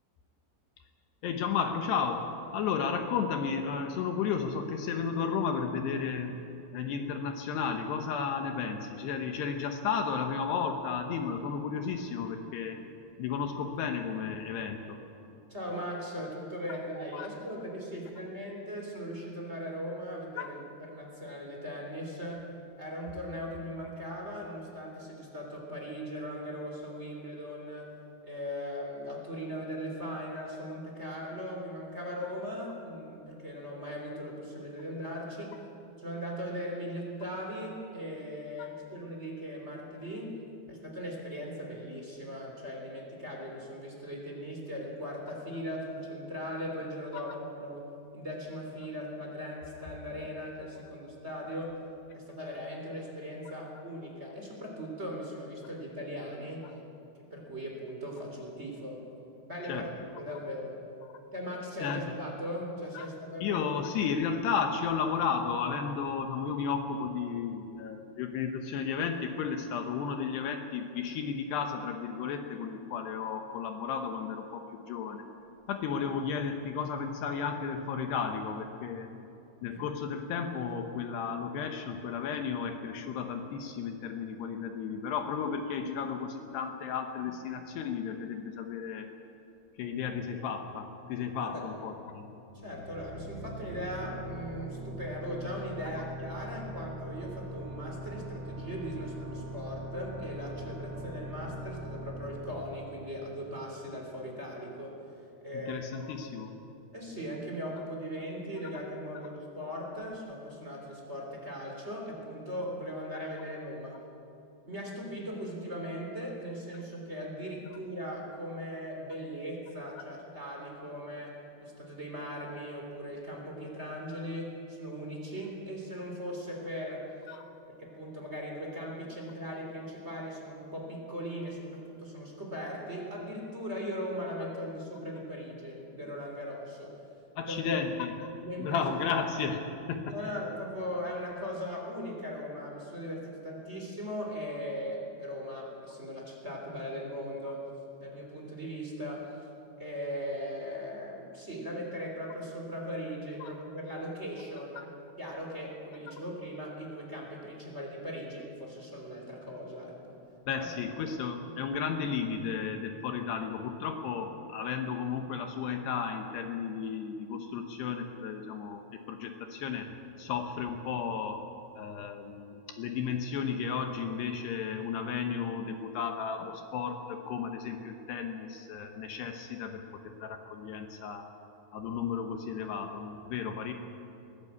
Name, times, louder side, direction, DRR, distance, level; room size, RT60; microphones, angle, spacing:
voice 1, 1.2-6.4 6.7-12.8 13.2-15.0 17.1-17.3 20.4-20.5 38.6-38.7 59.7-59.9 61.8-62.1 62.9-63.1 63.4-75.2 75.7-79.1 79.6-89.1 89.8-92.3 105.5-106.5 127.3-127.5 137.4-138.1 138.6-140.1 153.4-153.5 154.8-154.9 156.1-156.2 160.5-169.9 170.2-171.4 171.7-179.8 180.2-181.3 181.7-183.7, left 6 dB, 70° left, 5 dB, 3.0 m, -33 dB
voice 2, 15.5-22.5 22.8-27.9 28.2-35.6 36.0-40.4 40.7-47.8 48.1-51.8 52.1-56.6 57.3-59.0 59.4-59.9 60.2-60.8 61.3-63.6 79.7-79.8 91.4-91.6 92.6-105.0 105.4-105.9 106.9-114.0 114.7-127.1 127.7-137.0 137.4-137.8 138.4-138.9 140.1-147.7 148.0-149.4 149.8-154.8 155.2-159.9 160.6-160.7 161.1-161.2, equal, 15° right, -1 dB, 2.9 m, -39 dB
sound 1, 92.5-103.9, right 1 dB, 50° right, 6.9 m, -42 dB
21.5 x 16.5 x 8.5 m, 2.7 s
omnidirectional pair, 5.5 m